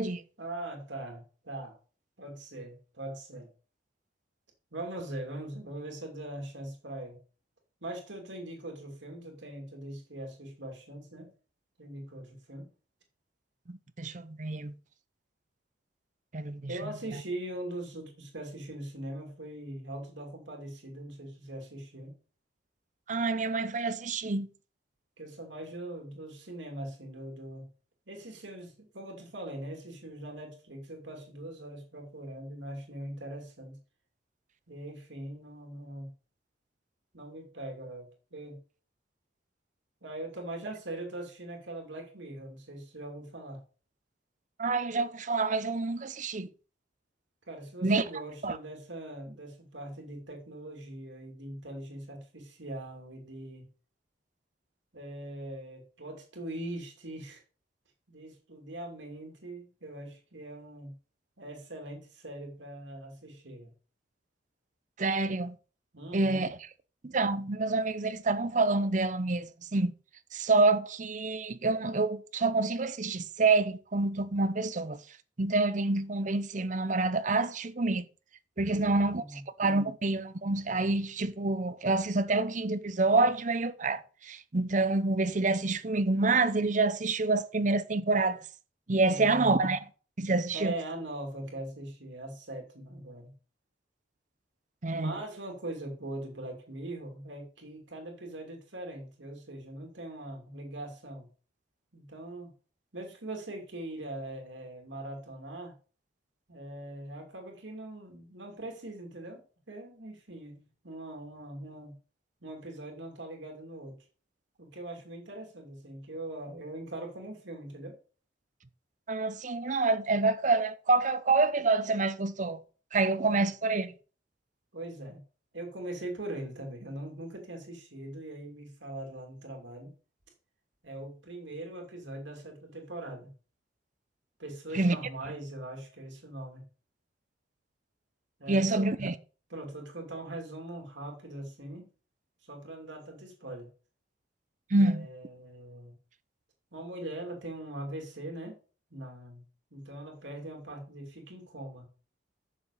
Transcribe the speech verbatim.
Entendi. Ah, tá, tá. Pode ser, pode ser. Vamos ver, vamos ver, vamos ver se eu dou a chance para ele. Mas tu, tu indica outro filme, tu, tem, tu disse que assiste bastante, né? Tu indica outro filme. Deixa eu ver. Peraí, deixa Eu eu ver. assisti, um dos últimos que eu assisti no cinema foi Alto da Compadecida, não sei se você assistiu. Ai, minha mãe foi assistir. Que eu sou mais do, do cinema, assim, do, do... Esses filmes, como eu te falei, né? Esses filmes da Netflix eu passo duas horas procurando e não acho nenhum interessante. E, enfim, não, não, não me pega, velho. Porque aí eu tô mais a sério, eu tô assistindo aquela Black Mirror, não sei se você já ouviu falar. Ai, eu já ouvi falar, mas eu nunca assisti. Cara, se você Nem. gosta dessa, dessa parte de tecnologia e de inteligência artificial e de eh, plot twist, de explodir a mente, eu acho que é um é excelente série para assistir. Sério. É, Uhum. então, meus amigos, eles estavam falando dela mesmo, assim. Só que eu, não- eu só consigo assistir série quando eu tô com uma pessoa. Então eu tenho que convencer meu namorado a assistir comigo. Porque senão eu não consigo, Uhum. eu paro no meio, eu não consigo. Aí, tipo, eu assisto até o quinto episódio, aí eu paro. Então eu vou ver se ele assiste comigo. Mas ele já assistiu as primeiras temporadas. E essa é a nova, Uhum. né? Que você assistiu? É a nova que eu assisti, é a sétima agora. É. Mas uma coisa boa do Black Mirror é que cada episódio é diferente, ou seja, não tem uma ligação. Então, mesmo que você queira é, é, maratonar, é, acaba que não, não precisa, entendeu? Porque, enfim, uma, uma, uma- um episódio não está ligado no outro. O que eu acho bem interessante, assim, que eu, eu encaro como um filme, entendeu? Ah, sim, não, é, é bacana. Qual, que é, qual episódio você mais gostou? Caiu, eu começo por ele. Pois é. Eu comecei por ele também. Eu não, nunca tinha assistido e aí me falaram lá no trabalho. É o primeiro episódio da sétima temporada. Pessoas Primeiro. Normais, eu acho que é esse o nome. E é É, sobre o quê? pronto, vou te contar um resumo rápido assim, só para não dar tanto spoiler. Hum, Uma mulher, ela tem um A V C, né? Na... Então ela perde uma parte de... fica em coma.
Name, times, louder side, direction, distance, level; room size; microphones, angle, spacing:
voice 1, 0.4-1.8 2.2-3.5 4.7-7.2 7.8-11.3 11.8-12.7 16.7-22.2 25.2-27.7 28.1-33.8 34.7-36.1 37.1-38.6 40.0-43.6 47.5-53.7 54.9-57.4 58.1-60.9 61.4-63.7 65.9-66.5 78.6-79.4 89.0-89.6 90.5-93.3 94.9-101.3 101.9-102.5 102.9-105.8 106.5-112.0 112.4-114.0 114.6-118.0 124.7-125.2 125.5-129.9 130.8-133.3 134.4-136.6 138.4-138.8 139.5-141.9 142.5-143.7 144.7-145.9 146.7-148.5 148.9-149.4 149.7-151.8, right 1 dB, 70° right, 2.7 m, -41 dB
voice 2, 13.7-14.7 16.3-16.7 23.1-24.5 44.6-46.5 47.8-48.0 48.4-48.6 65.0-65.6 66.1-66.5 67.0-69.9 70.3-75.0 75.4-78.1 78.6-88.4 88.9-89.8 90.2-90.8 94.8-95.2 119.1-122.6 122.9-123.9 134.7-135.0 138.5-139.2 144.7-145.1, right 3 dB, 40° right, 0.6 m, -27 dB
7.5 x 6.9 x 5.0 m
head